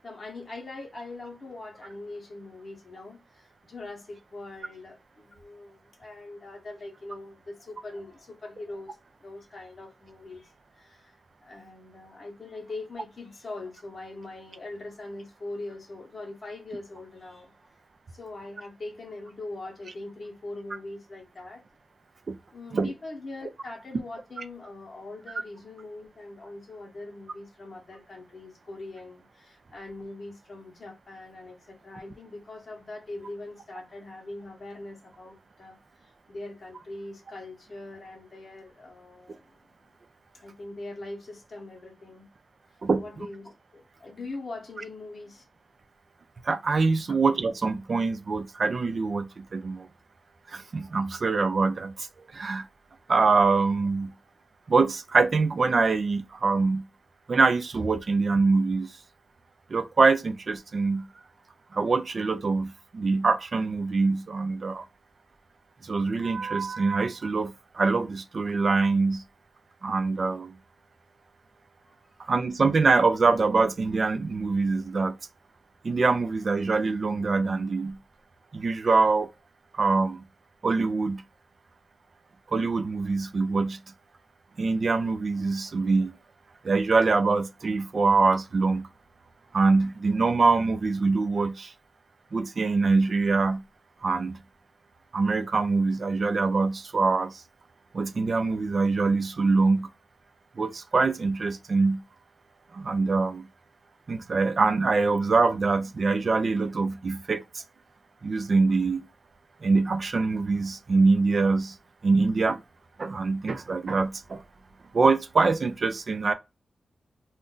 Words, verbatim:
Some any I like I love to watch animation movies. You know, Jurassic World, mm, and other like you know the super superheroes, those kind of movies. And uh, I think I take my kids also. My my elder son is four years old. Sorry, five years old now. So I have taken him to watch. I think three four movies like that. Mm, people here started watching uh, all the regional movies and also other movies from other countries, Korean and movies from Japan and et cetera. I think because of that, everyone started having awareness about uh, their country's culture and their, uh, I think, their life system, everything. What do you say? Do you watch Indian movies? I, I used to watch at some points, but I don't really watch it anymore. I'm sorry about that. Um, but I think when I um when I used to watch Indian movies, they were quite interesting. I watched a lot of the action movies, and uh, it was really interesting. I used to love I love the storylines, and uh, and something I observed about Indian movies is that Indian movies are usually longer than the usual um, Hollywood Hollywood movies we watched. Indian movies used to be they're usually about three four hours long, and the normal movies we do watch both here in Nigeria and American movies are usually about two hours, but Indian movies are usually so long. But it's quite interesting, and um, things like and I observed that there are usually a lot of effects used in the in the action movies in India's in India and things like that. But it's quite interesting. I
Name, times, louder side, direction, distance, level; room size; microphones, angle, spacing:
voice 1, 0.0-17.5 18.1-21.6 22.5-39.7 40.3-42.3 42.9-45.4 47.1-47.2 71.9-72.3, left 2 dB, 35° left, 0.8 m, -42 dB
voice 2, 46.4-49.9 50.5-52.1 52.3-52.7 53.1-54.1 54.7-56.9 57.3-58.9 59.7-61.1 61.7-64.9 65.8-69.2 69.8-70.6 72.3-75.2 75.8-78.0 78.5-79.3 79.7-80.2 80.6-81.2 82.5-83.8 84.6-86.1 86.6-88.9 89.5-91.7 92.3-93.6 94.0-94.4 95.1-97.4 97.9-99.9 100.6-102.0 102.7-103.5 104.1-107.6 108.2-109.1 109.6-111.8 112.0-112.6 113.0-114.4 114.9-116.3, right 4 dB, 45° right, 0.4 m, -24 dB
2.5 x 2.1 x 3.6 m
wide cardioid pair, 175°, 0 cm